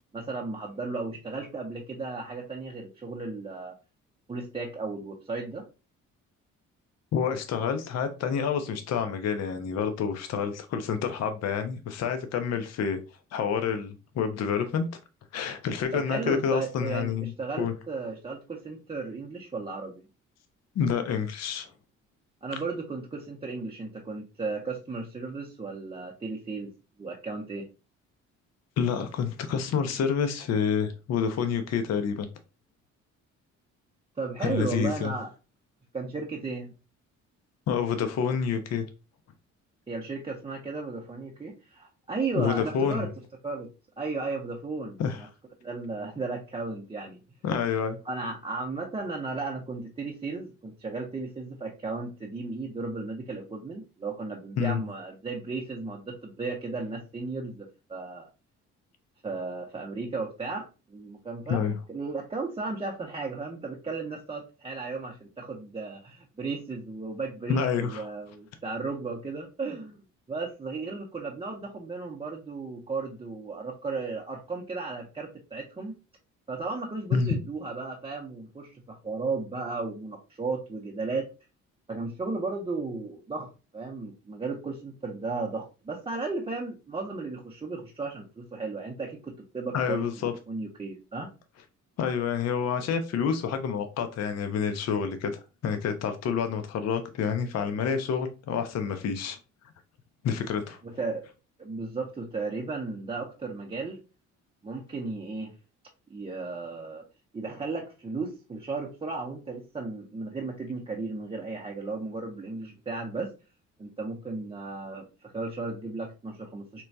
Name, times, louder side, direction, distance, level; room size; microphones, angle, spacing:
voice 1, 0.1-3.8 4.3-5.7 15.9-20.0 22.4-26.7 27.0-27.7 34.2-35.3 35.9-36.7 39.9-43.1 43.4-43.7 44.0-45.3 45.6-47.2 48.0-58.3 59.2-70.0 70.3-76.0 76.5-81.3 81.9-90.1 90.5-91.3 100.8-101.2 101.6-104.0 104.6-105.5 106.1-107.1 107.3-113.3 113.8-115.0 115.3-116.8, right 3 dB, 20° right, 0.6 m, -35 dB
voice 2, 7.1-13.0 13.3-14.9 15.3-17.3 17.6-17.7 20.8-21.7 28.8-32.3 34.4-35.1 37.7-38.9 42.3-43.1 45.0-45.2 47.4-48.0 54.6-54.8 61.5-61.7 67.5-68.1 77.1-77.4 89.7-90.3 92.0-99.4 100.2-100.8, left 7 dB, 60° left, 0.5 m, -28 dB
4.2 x 2.2 x 2.6 m
cardioid pair, 90°, 30 cm